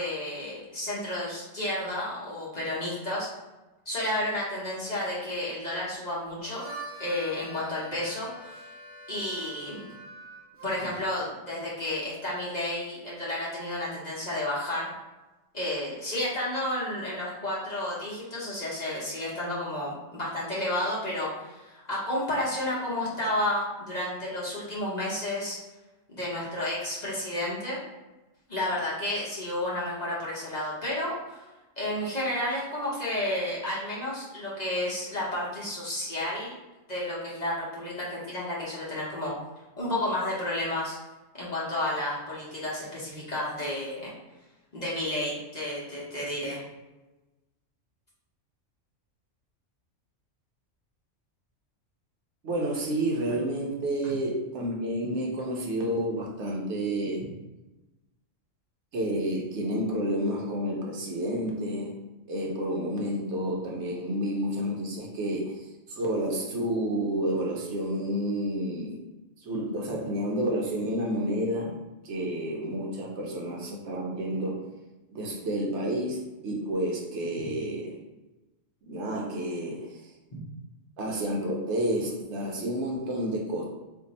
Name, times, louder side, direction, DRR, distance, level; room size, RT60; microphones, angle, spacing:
voice 1, 0.0-3.3 3.9-6.7 7.0-8.6 9.1-9.8 10.6-14.9 15.5-25.6 26.1-27.8 28.5-31.4 31.8-36.5 36.9-39.3 39.8-41.0 41.4-44.1 44.7-46.6 54.0-54.1 69.8-69.9 77.4-77.5, left 1 dB, 35° left, -7 dB, 0.9 m, -31 dB
Harmonica, 6.4-11.2, right 1 dB, 20° right, 0.3 m, -44 dB
voice 2, 52.4-57.3 58.9-62.0 62.3-69.0 69.4-71.8 72.0-74.6 75.1-78.0 78.9-80.0 81.0-83.6, right 1 dB, 70° right, -1 dB, 0.9 m, -30 dB
2.6 x 2.5 x 4.0 m, 1.1 s
omnidirectional pair, 1.3 m